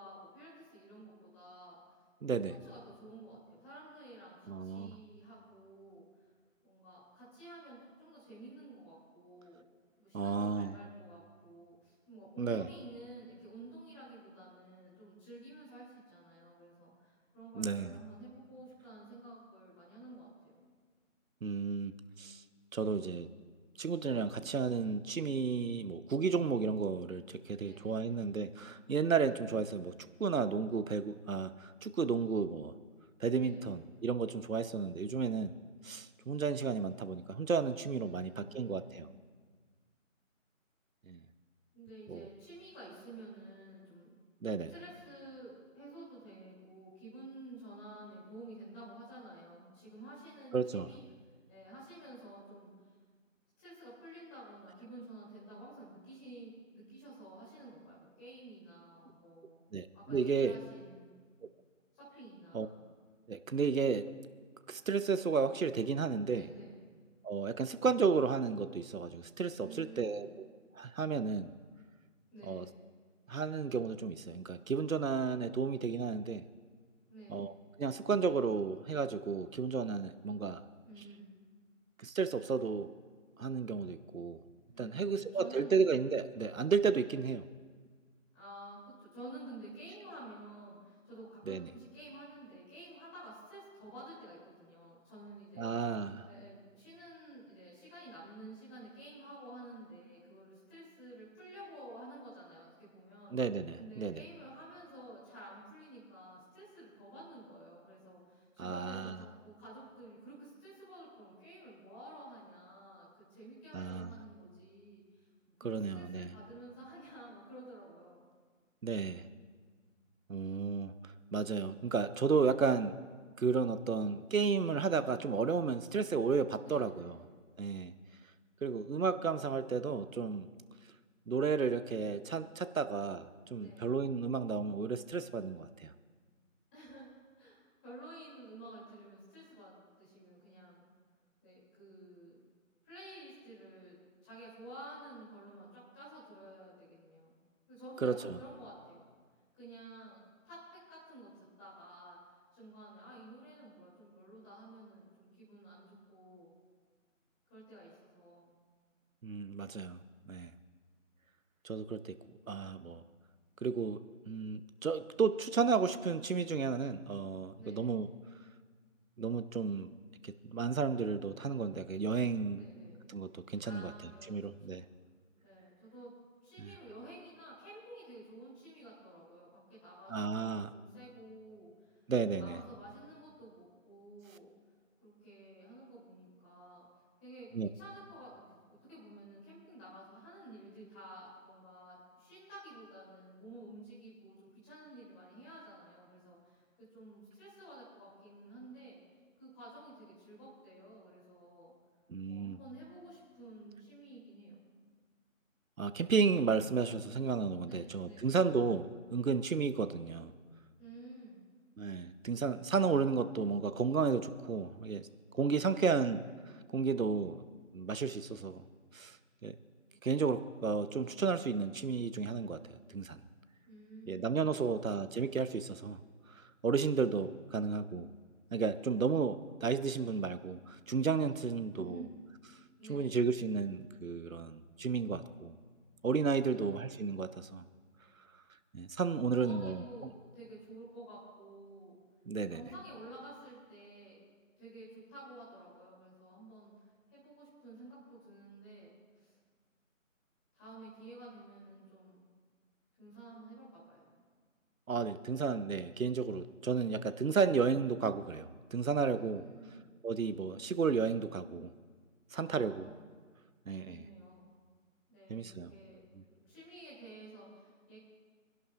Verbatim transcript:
뭐 필라테스 이런 것보다 네네. 스포츠가 더 좋은 것 같아요. 사람들이랑 어. 같이 하고 뭔가 같이 하면 좀 더 재밌는 것 같고 뭐 시간도 잘 아. 갈 것 같고 뭐 네. 온몸이 있는 이렇게 운동이라기보다는 좀 즐기면서 할 수 있잖아요. 그래서 그런 걸 네. 한번 해 보고 싶다는 생각을 많이 하는 것 같아요. 음. 저도 이제 친구들이랑 같이 하는 취미 뭐 구기 종목 이런 거를 되게 되게 네. 좋아했는데 옛날에는 좀 좋아했어요. 뭐 축구나 농구, 배구 아 축구, 농구 뭐 네. 배드민턴 이런 거 좀 좋아했었는데 요즘에는 좀 혼자 있는 시간이 많다 보니까 혼자 하는 취미로 많이 바뀐 것 어. 같아요. 예. 근데 이제 뭐 취미가 있으면은 좀 네네. 스트레스 해소도 되고 기분 전환에 도움이 된다고 하잖아요. 지금 하시는 취미 그렇죠. 예 하시면서 좀 스트레스가 풀린다거나 기분 전환된다고 항상 느끼시 느끼셔서 하시는 건가요? 뭐 게임이나 뭐 네. 아까 근데 이게 얘기하신 어 서핑이나. 네 근데 이게 그 스트레스 해소가 확실히 되긴 하는데 네네. 어 약간 습관적으로 하는 것도 있어 가지고 스트레스 없을 때 음. 하 하면은 어 네. 하는 경우도 좀 있어요. 그러니까 기분 전환에 도움이 되긴 하는데 어 네. 그냥 습관적으로 해 가지고 기분 전환을 뭔가 음. 그 스트레스 없어도 하는 경우도 있고 일단 음 해소가 될 저는 때가 있는데 네 안 될 때도 있긴 해요. 아 그쵸. 저는 근데 게임을 하면 저도 네네. 가끔씩 게임하는데 게임하다가 스트레스 더 받을 때가 있거든요. 저는 이제 아. 예예 쉬는 이제 시간이 남는 시간에 게임하고 하는데 그거를 스트레스를 풀려고 하는 거잖아요 어떻게 보면. 네네네. 근데 네네. 게임을 하면서 잘 안 풀리니까 스트레스를 더 받는 거예요. 그래서 주변에서 아. 자꾸 가족들이 "그렇게 스트레스 받을 거면 게임을 뭐 하러 하냐. 그 재밌게 하려고 아. 하는 거지. 뭐 그렇게 그러네요. 스트레스를 네. 받으면서 하냐." 막 그러더라고요. 네. 어 맞아요. 그러니까 저도 약간 그런 어떤 게임을 하다가 좀 어려우면 스트레스를 오히려 네. 받더라고요. 예. 그리고 음악 감상할 때도 좀 노래를 이렇게 찾 찾다가 좀 네. 별로인 음악 나오면 오히려 스트레스 받는 것 같아요. 별로인 음악을 들으면 스트레스 받으시면 그냥 네 그 플레이리스트를 자기가 좋아하는 걸로만 쫙 짜서 들어야 되겠네요. 근데 저도 약간 그렇죠. 그런 것 같아요. 그냥 탑백 같은 거 듣다가 중간에 '아 이 노래는 뭐야 좀 별로다.' 하면은 좀 기분 안 좋고 그럴 때가 있어서. 음 맞아요. 네. 저도 그럴 때 있고 아 뭐 그리고 음 저 또 추천하고 싶은 취미 중에 하나는 어 이거 네. 너무 너무 좀 이렇게 많은 사람들도 하는 건데 그 여행 네네. 같은 것도 괜찮은 것 같아요 아 취미로. 네. 예. 저도 네. 취미로 여행이나 캠핑이 되게 좋은 취미 같더라고요. 밖에 나가서 바람 아. 좀 쐬고 뭐 나가서 네네네. 맛있는 것도 먹고 그렇게 하는 거 보니까 되게 네. 괜찮을 것 같 그 어떻게 보면은 캠핑 나가서 하는 일들이 다 뭔가 쉰다기보다는 몸을 움직이고 좀 귀찮은 일을 많이 해야 하잖아요. 그래서 그 좀 스트레스 받을 것 같기는 한데 그 과정이 되게 즐겁대요. 그래서 어 음. 한번 해 보고 싶은 취미이긴 해요. 아 캠핑 말씀하셔서 생각나는 건데 네. 저 네. 등산도 은근 취미거든요. 음. 네. 등산 산 오르는 것도 뭔가 건강에도 좋고 이게 공기 상쾌한 공기도 마실 수 있어서 예 개인적으로 어 좀 추천할 수 있는 취미 중에 하나인 것 같아요 등산. 예 음. 남녀노소 다 재밌게 할 수 있어서 어르신들도 가능하고 그러니까 좀 너무 나이 드신 분 말고 중장년층도 충분히 네. 즐길 수 있는 그런 취미인 것 같고 어린아이들도 할 수 음. 있는 것 같아서 네 산 오르는 거 꼭 건강에도 되게 좋을 것 같고 네네네. 정상에 올라갔을 때 되게 좋다고 하더라고요. 그래서 한번 해 보고 싶은 생각도 드는데 다음에 기회가 되면은 좀 등산 한번 해 볼까 봐요. 아 네. 등산 네 개인적으로 저는 약간 등산 여행도 가고 그래요. 등산하려고 음. 어디 뭐 시골 여행도 가고 산 타려고. 어 예예. 좋네요. 네 재밌어요. 이렇게 음. 취미에 대해서 얘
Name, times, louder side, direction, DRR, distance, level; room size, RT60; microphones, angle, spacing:
voice 1, 0.0-1.8 2.6-6.0 6.6-9.6 10.0-20.6 27.6-28.2 33.4-33.8 38.0-39.1 41.7-44.2 44.7-51.1 51.5-52.7 53.6-59.6 59.9-61.1 61.9-62.8 66.3-66.8 69.6-70.3 72.3-72.7 77.1-77.5 80.8-81.4 84.7-85.8 88.3-95.7 96.2-103.3 103.8-115.0 115.4-118.2 126.6-127.3 133.6-133.9 136.7-137.1 137.4-140.9 141.4-142.4 142.8-143.9 144.2-147.4 147.7-149.1 149.5-150.6 150.9-152.2 152.5-156.5 157.5-158.6 167.5-167.9 172.5-173.1 173.6-174.8 175.4-176.1 176.4-182.1 182.4-184.5 185.0-186.8 187.2-187.5 187.7-199.0 199.4-201.7 202.3-204.6 207.6-208.4 210.8-211.4 223.6-225.2 231.7-232.2 232.8-233.3 236.4-236.9 239.3-242.0 242.5-244.2 244.6-246.7 247.1-249.4 250.5-252.3 253.0-254.1 259.1-259.8 262.4-263.0 263.8-264.5 265.1-266.0 266.3-268.0, right 2 dB, 10° left, -8 dB, 2.6 m, -52 dB
voice 2, 2.2-2.6 4.5-5.0 10.1-10.7 12.4-12.7 17.6-18.0 21.4-21.9 22.2-22.4 22.7-23.3 23.8-29.9 30.2-32.7 33.2-35.5 35.8-39.1 41.1-41.2 42.1-42.3 44.4-44.7 50.5-50.9 59.7-60.6 62.5-62.7 63.3-64.1 64.7-66.5 67.2-70.5 70.8-71.5 72.5-72.7 73.3-76.4 77.3-77.5 77.8-80.6 82.0-82.9 83.4-84.4 84.8-87.4 91.5-91.7 95.6-96.3 103.3-104.2 108.6-109.2 113.7-114.1 115.6-116.3 118.8-119.2 120.3-120.9 121.3-123.0 123.4-127.2 127.6-127.9 128.6-130.5 131.3-135.9 148.0-148.4 159.2-160.0 160.3-160.5 161.6-162.1 162.5-163.0 163.6-164.0 164.3-168.1 169.2-169.9 170.2-172.6 173.1-173.9 174.3-174.8 176.6-176.7 180.1-180.7 182.1-182.6 187.5-187.7 202.1-202.6 205.8-210.3 211.8-215.1 215.3-216.2 216.7-217.4 217.7-218.6 218.9-219.2 219.4-219.6 220.0-222.6 222.9-223.2 224.1-226.0 226.6-228.1 228.5-232.0 232.9-235.5 236.0-237.6 238.7-239.8 242.3-242.6 254.9-259.4 260.0-261.7 262.3-262.9 263.7-264.0 265.3-265.7 266.2-266.3, right 5 dB, 75° right, 12 dB, 0.8 m, -33 dB
27.0 x 11.0 x 2.4 m, 1.5 s
figure-of-eight pair, 165°, 41 cm